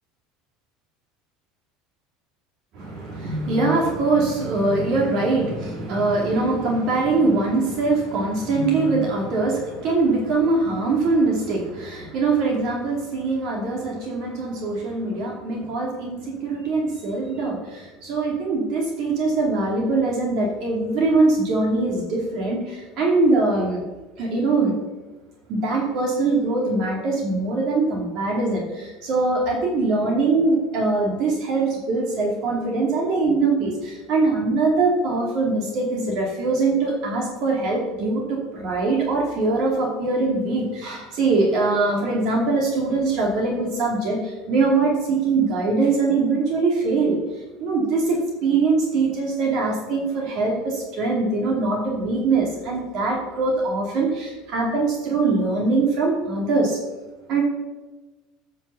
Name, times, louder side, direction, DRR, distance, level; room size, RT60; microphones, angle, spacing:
voice 1, 2.7-23.8 24.2-24.8 25.5-47.2 47.6-56.8 57.3-57.4, right 3 dB, 45° right, -1 dB, 2.6 m, -22 dB
16.0 x 5.6 x 7.0 m, 1.2 s
cardioid pair, 175°, 0 cm